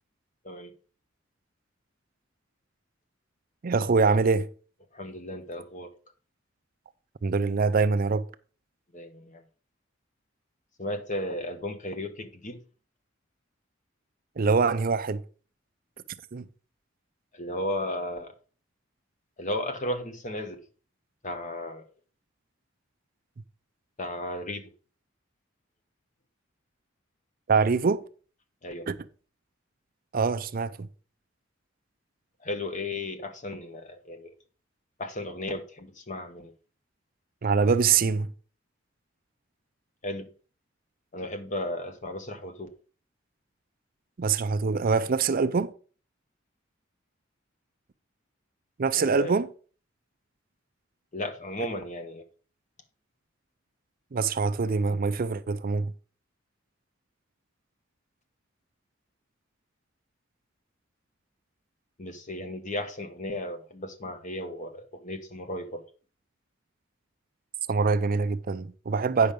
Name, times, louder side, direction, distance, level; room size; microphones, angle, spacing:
voice 1, 3.6-4.5 7.2-8.2 14.4-15.2 16.3-16.5 27.5-28.0 28.9-29.0 30.1-30.9 37.4-38.3 44.2-45.7 48.8-49.5 54.1-55.9 67.7-69.3, right 4 dB, 45° right, 0.5 m, -24 dB
voice 2, 4.9-5.9 8.9-9.4 10.8-12.6 17.3-18.3 19.4-20.6 21.2-21.8 24.0-24.7 28.6-28.9 32.4-34.3 35.0-36.5 40.0-40.3 41.1-42.7 48.9-49.3 51.1-52.2 62.0-65.8, left 1 dB, 40° left, 1.2 m, -35 dB
9.3 x 5.6 x 5.1 m
head